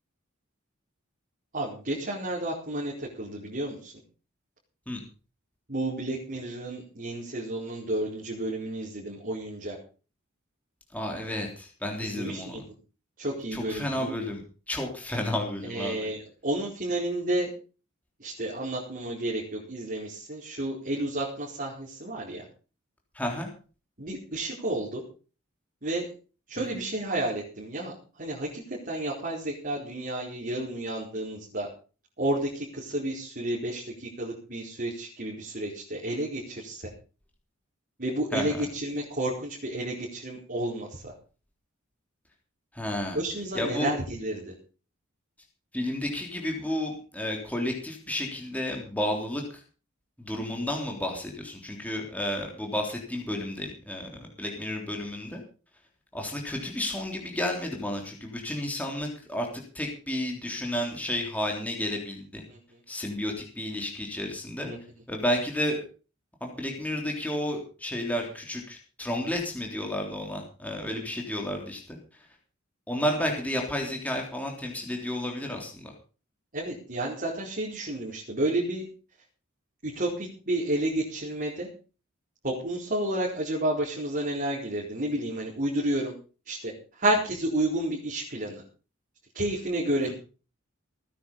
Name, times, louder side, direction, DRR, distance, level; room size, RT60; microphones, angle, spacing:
voice 1, 1.5-3.9 5.7-9.8 12.0-12.6 13.2-14.1 15.6-17.5 18.2-22.4 24.0-25.0 25.8-26.1 26.5-27.9 28.2-31.7 32.2-36.9 38.0-41.1 43.1-44.5 62.5-62.8 64.6-64.8 70.8-70.9 76.5-78.9 79.8-81.7 82.4-86.1 86.4-88.6 89.3-90.1, right 1 dB, 45° right, -3 dB, 4.7 m, -31 dB
voice 2, 10.9-12.6 13.5-16.1 23.1-23.5 26.6-26.7 38.3-38.7 42.7-43.2 43.6-43.9 45.7-49.4 50.2-54.1 54.4-55.4 56.1-59.5 59.7-62.4 62.9-64.7 65.1-65.8 66.4-72.3 72.9-75.9 90.1-90.2, left 1 dB, 10° left, 1 dB, 3.5 m, -32 dB
18.0 x 9.9 x 5.6 m, 0.37 s
head